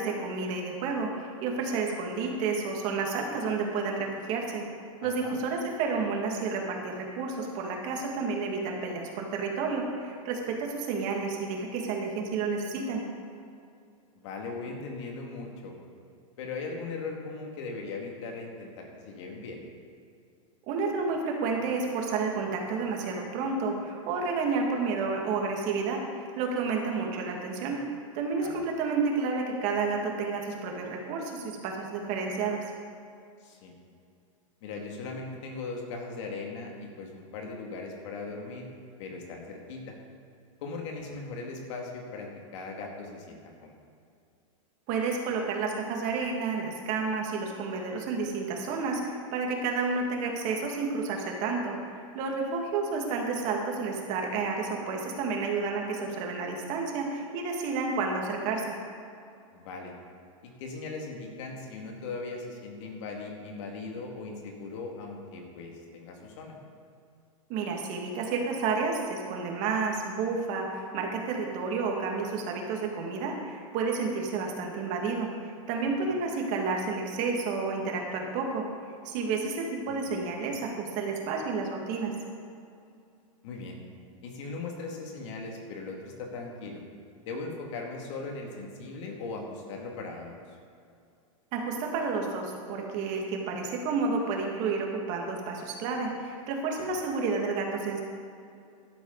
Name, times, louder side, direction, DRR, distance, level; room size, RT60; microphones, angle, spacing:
voice 1, 0.0-4.6 5.0-13.0 20.7-27.8 28.1-32.6 44.9-51.8 52.1-58.8 67.5-78.7 79.0-82.1 91.5-98.0, right 4 dB, 45° right, 1 dB, 2.3 m, -30 dB
voice 2, 5.0-5.4 14.2-15.7 16.4-19.6 28.4-28.6 33.4-33.7 34.6-38.7 39.0-39.9 40.6-43.7 59.5-59.9 60.4-66.5 76.0-76.1 83.4-83.8 84.2-86.8 87.2-90.4 96.8-96.9, left 3 dB, 60° left, 1 dB, 2.5 m, -39 dB
12.0 x 11.5 x 4.1 m, 2.4 s
supercardioid pair, 135°, 17 cm